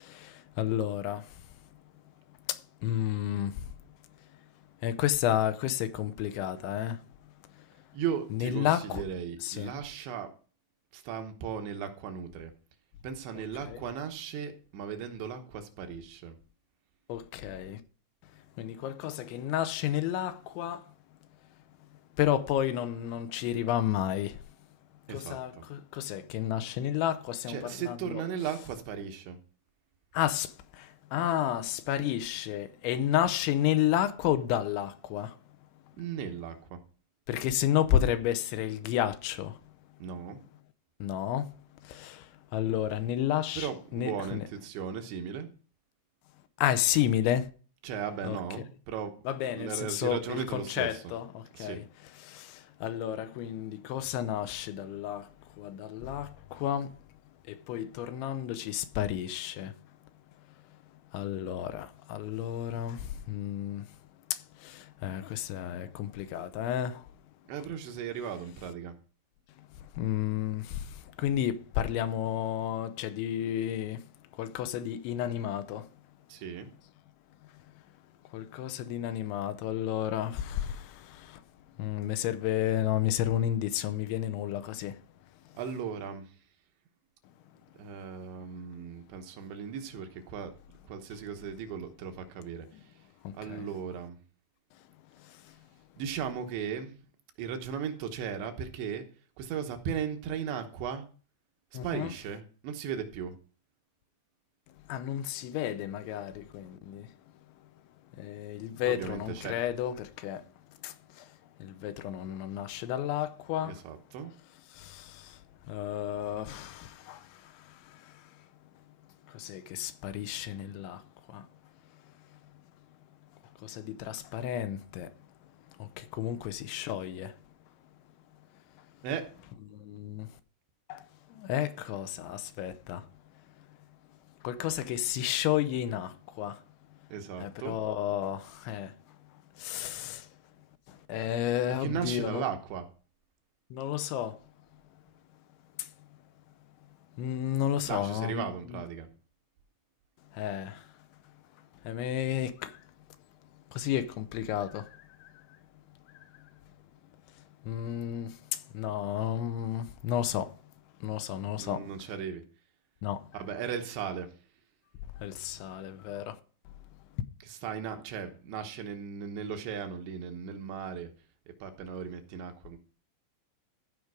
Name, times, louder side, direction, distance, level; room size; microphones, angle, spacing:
voice 1, 0.0-1.3 2.5-3.7 4.8-7.0 8.3-9.0 9.4-9.7 13.7-13.8 17.1-17.8 18.6-20.9 22.2-24.4 25.1-28.2 30.1-35.4 37.3-39.6 41.0-41.5 41.8-43.7 43.9-44.4 46.6-47.5 48.2-48.4 49.3-51.8 52.2-55.3 55.6-57.0 57.5-59.7 61.1-63.8 64.3-67.1 70.0-74.1 74.3-75.9 78.3-81.4 81.8-85.0 93.2-93.7 95.2-95.4 101.7-102.1 104.9-107.1 108.1-110.4 110.8-111.3 111.6-113.8 114.7-115.4 115.7-118.1 119.3-121.0 121.3-121.5 123.6-125.1 125.8-127.3 129.7-130.3 130.9-133.1 134.4-136.6 137.4-138.9 139.6-140.3 140.9-142.4 143.7-144.4 145.8-145.9 147.2-148.4 148.7-148.8 150.3-150.9 151.8-152.8 153.7-155.3 157.6-160.5 161.0-161.8 163.0-163.2 165.2-166.4, left 11 dB, 85° left, 3.1 m, -32 dB
voice 2, 7.9-10.3 10.9-12.5 13.0-16.4 25.1-25.6 27.5-29.4 36.0-36.8 40.0-40.4 43.6-45.5 47.8-49.2 49.5-51.0 51.5-51.8 67.5-69.0 76.3-76.7 85.5-86.3 87.7-90.5 90.8-92.9 93.4-94.2 96.0-97.1 97.4-99.1 99.4-101.1 101.7-103.3 108.8-109.5 113.6-114.3 129.0-129.3 137.1-137.8 141.8-142.9 147.8-149.1 161.6-162.4 163.3-164.3 167.4-171.1 171.6-172.8, right 7 dB, 80° right, 3.3 m, -37 dB
14.5 x 5.2 x 4.7 m
omnidirectional pair, 5.2 m